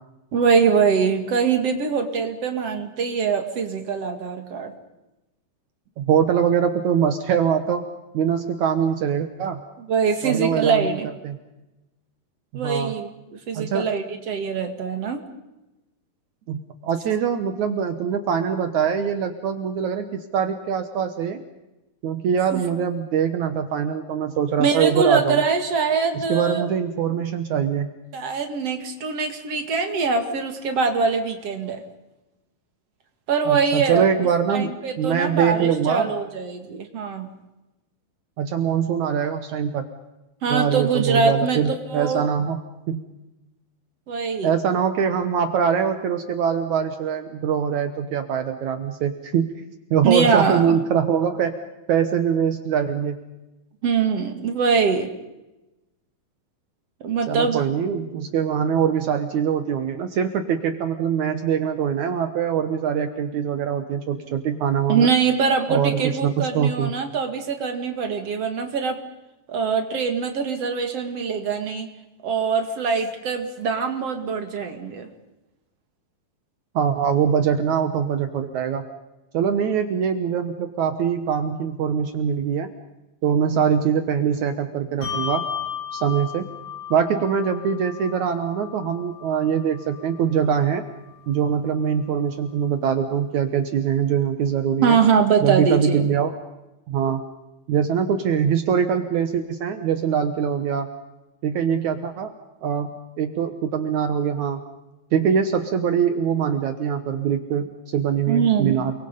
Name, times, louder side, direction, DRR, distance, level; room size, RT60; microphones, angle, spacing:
voice 1, 0.3-4.7 9.9-11.1 12.5-15.2 22.5-22.6 24.6-26.7 28.1-31.8 33.3-34.1 34.5-37.3 40.4-41.6 41.9-42.2 44.1-44.5 50.0-50.8 53.8-55.1 57.0-57.7 64.9-69.0 69.5-71.9 72.2-75.1 94.8-96.1 108.3-108.9, right 5 dB, 45° right, 6 dB, 2.3 m, -23 dB
voice 2, 6.0-7.8 8.1-9.6 10.2-11.0 11.2-11.4 12.6-12.9 13.5-13.9 16.5-21.4 22.0-25.4 26.1-27.9 33.5-34.7 35.0-36.1 38.4-39.9 40.5-42.6 42.9-43.0 44.4-49.5 49.9-51.6 51.9-53.2 57.3-65.1 65.7-66.9 76.8-78.8 79.3-82.7 83.2-85.5 85.9-86.5 86.9-90.8 91.3-95.0 95.4-96.3 96.9-97.2 97.7-100.9 101.4-102.3 102.6-104.6 105.1-108.9, right 7 dB, 90° right, 8 dB, 1.6 m, -23 dB
Bell, 85.0-91.9, left 8 dB, 40° left, 5.7 m, -35 dB
29.0 x 24.0 x 5.4 m, 0.98 s
omnidirectional pair, 5.4 m